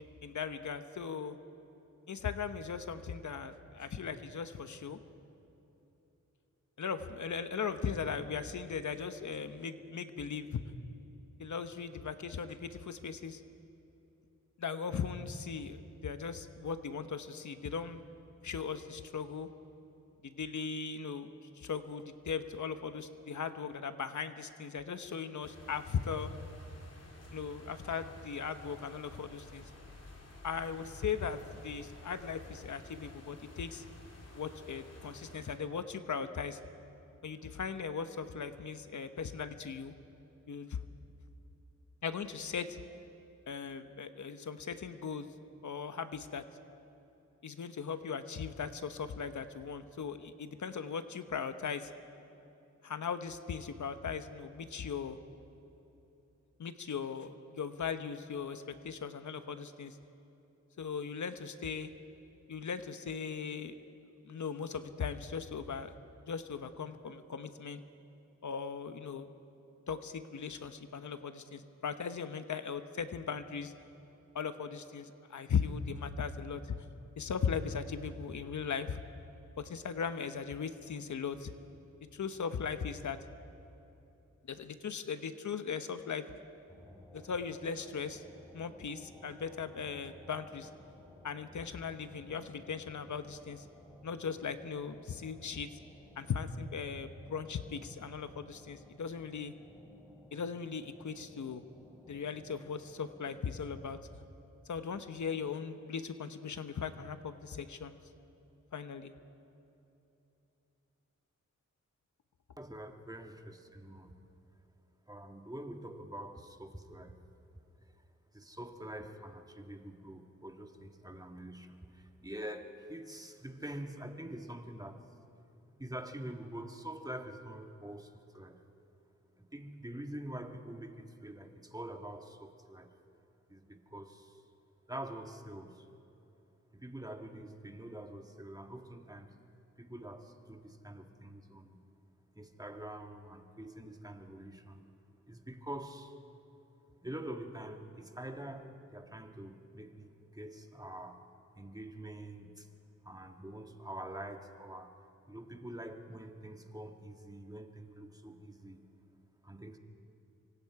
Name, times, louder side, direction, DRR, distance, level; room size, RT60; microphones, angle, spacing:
voice 1, 0.2-1.4 2.1-5.0 6.8-10.6 11.4-13.4 14.6-18.0 18.4-19.5 20.2-26.3 27.3-29.7 30.4-33.8 34.3-36.6 37.2-39.9 40.5-40.8 42.0-42.8 43.5-45.3 45.6-46.4 47.4-51.9 52.8-55.2 56.6-60.0 60.8-61.9 62.5-63.8 64.2-65.9 66.3-67.8 68.4-69.3 69.9-73.7 74.3-76.8 77.2-79.0 79.6-81.5 82.1-83.2 84.5-86.2 87.1-88.2 88.5-90.7 91.2-93.7 94.0-95.8 96.2-99.5 100.3-101.6 102.1-104.0 104.7-108.0 108.7-109.1, left 6 dB, 70° left, 10 dB, 1.0 m, -38 dB
sound 1, 25.4-35.6, left 1 dB, 55° left, 3.5 m, -52 dB
sound 2, 86.7-104.1, equal, 10° left, 3.4 m, -57 dB
voice 2, 112.6-114.2 115.1-117.2 117.9-118.0 118.3-125.1 125.8-128.6 129.4-132.9 133.5-134.4 134.9-135.9 136.7-139.4 139.8-141.8 142.3-144.8 145.3-146.2 147.0-151.2 151.5-152.7 153.0-154.9 155.3-158.8 159.4-159.8, right 1 dB, 10° right, 5 dB, 1.6 m, -46 dB
25.5 x 24.5 x 4.8 m, 2.9 s
cardioid pair, 70°, 31 cm